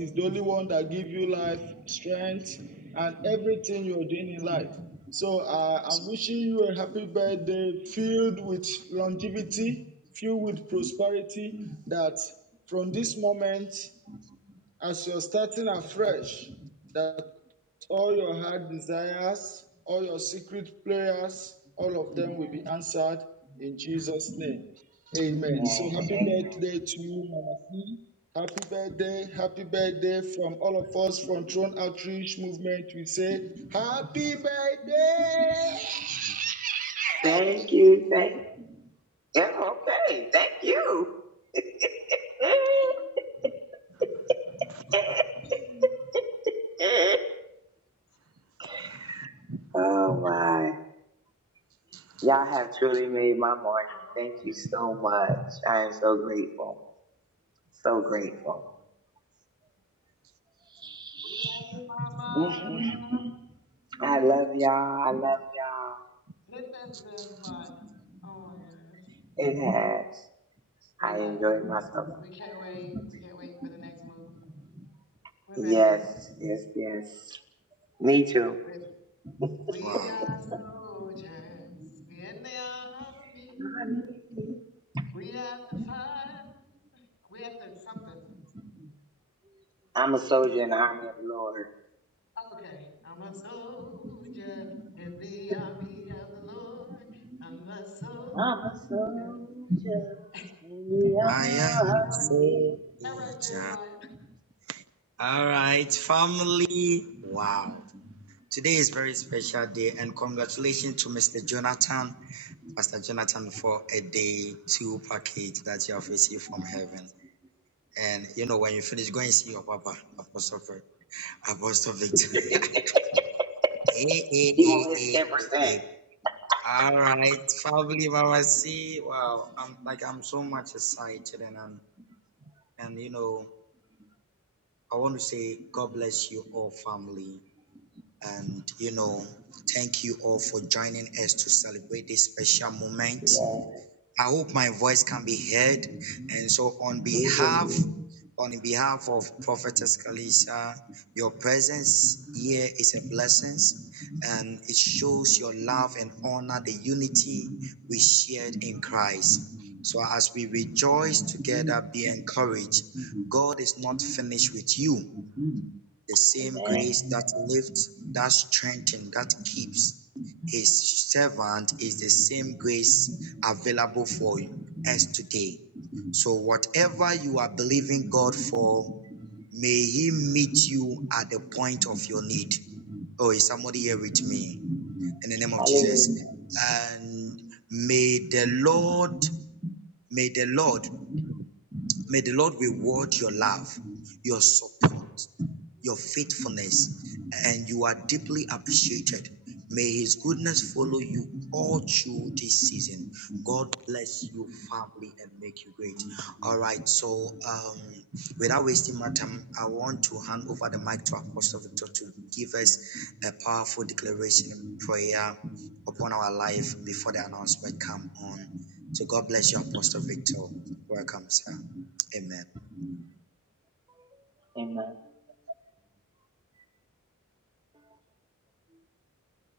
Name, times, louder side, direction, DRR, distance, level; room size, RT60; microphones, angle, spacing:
voice 1, 0.0-4.8 5.1-9.8 10.2-11.5 11.9-12.3 12.7-13.9 14.8-16.5 16.9-17.3 17.9-23.2 23.6-24.6 25.1-28.0 28.3-37.7, right 3 dB, 35° right, 8 dB, 1.2 m, -29 dB
voice 2, 2.6-3.4 4.2-4.9 5.9-6.0 8.0-8.2 9.2-9.8 10.5-10.9 11.5-11.8 14.1-14.6 16.8-16.9 22.1-22.3 23.9-24.6 25.1-26.5 31.5-31.6 34.1-34.3 34.8-34.9 35.4-35.8 36.2-36.4 37.2-38.8 39.3-41.1 41.5-43.0 43.4-43.5 44.0-45.2 45.5-47.2 48.6-49.3 49.7-50.8 52.2-53.9 54.2-56.8 57.8-58.7 60.7-61.6 62.3-63.3 63.9-66.0 67.5-67.6 68.1-68.7 69.1-70.2 71.0-72.3 72.9-73.3 73.6-73.9 74.4-74.9 75.6-77.4 78.0-78.6 79.2-79.5 79.9-80.6 81.1-81.2 81.6-82.2 83.5-84.6 84.9-85.1 85.7-85.8 88.6-88.9 89.9-91.7 94.0-94.8 95.6-95.9 97.2-97.6 98.3-100.3 100.7-102.7 107.4-108.3 109.4-109.5 112.5-112.8 116.0-116.1 116.5-117.0 120.1-120.5 122.1-124.0 124.6-125.8 126.2-126.9 129.8-130.0 131.2-131.3 136.5-136.6 139.0-139.1 139.6-139.7 143.2-143.8 145.1-145.8 146.2-146.4 146.9-147.9 148.2-148.3 149.8-150.5 152.0-152.5 152.9-154.3 154.9-155.4 155.6-155.9 156.2-158.1 158.5-160.0 160.5-161.7 162.0-163.3 163.9-165.7 166.4-168.3 168.8-168.9 169.2-169.9 170.2-170.5 171.7-173.4 174.1-175.1 175.8-176.2 176.8-177.0 177.8-178.8 179.1-179.5 180.1-181.1 181.4-181.5 181.8-183.1 183.8-186.7 187.3-187.5 188.4-189.8 190.7-191.4 191.7-192.0 192.7-194.2 195.4-195.5 196.4-197.5 198.2-199.2 199.5-199.8 200.3-201.0 201.3-201.9 202.1-203.6 204.2-204.6 205.9-206.5 207.1-207.4 208.4-208.5 208.7-211.8 212.2-212.3 212.6-213.1 213.8-216.0 216.6-219.1 219.5-221.1 221.5-221.9 222.7-223.0 224.0-224.1 224.5-225.0, right 2 dB, 20° right, 6 dB, 1.4 m, -30 dB
voice 3, 53.9-54.4 61.2-63.2 64.0-64.2 66.5-67.8 68.2-69.0 71.0-71.7 72.2-74.3 75.5-76.0 78.6-78.8 79.7-84.0 85.1-86.4 86.9-88.2 92.4-94.7 95.0-98.5 99.2-99.4 100.3-100.4 102.0-102.3 103.0-104.1, left 3 dB, 65° left, 7 dB, 5.6 m, -41 dB
voice 4, 79.8-80.1 101.2-101.9 102.3-103.8 104.7-104.8 105.2-107.8 108.5-117.1 117.9-120.0 120.3-120.8 121.1-122.3 124.0-125.2 125.6-125.8 126.6-131.8 132.8-133.5 134.9-137.4 138.2-139.3 139.7-143.4 144.2-147.8 148.4-150.8 151.2-157.4 157.9-159.4 159.8-165.0 166.1-167.9 168.1-169.9 170.5-173.1 173.4-174.5 174.8-175.6 176.1-178.9 179.5-182.5 183.2-184.6 185.2-186.1 186.5-187.4 187.7-189.2 190.1-190.8 191.2-191.3 192.1-193.8 194.2-195.3 195.8-196.9 197.3-199.2 199.7-205.5 205.8-215.4 216.0-218.5 218.9-220.5 220.9-221.6 222.1-222.4, right 7 dB, 70° right, 13 dB, 0.8 m, -27 dB
29.5 x 13.5 x 9.5 m, 0.79 s
head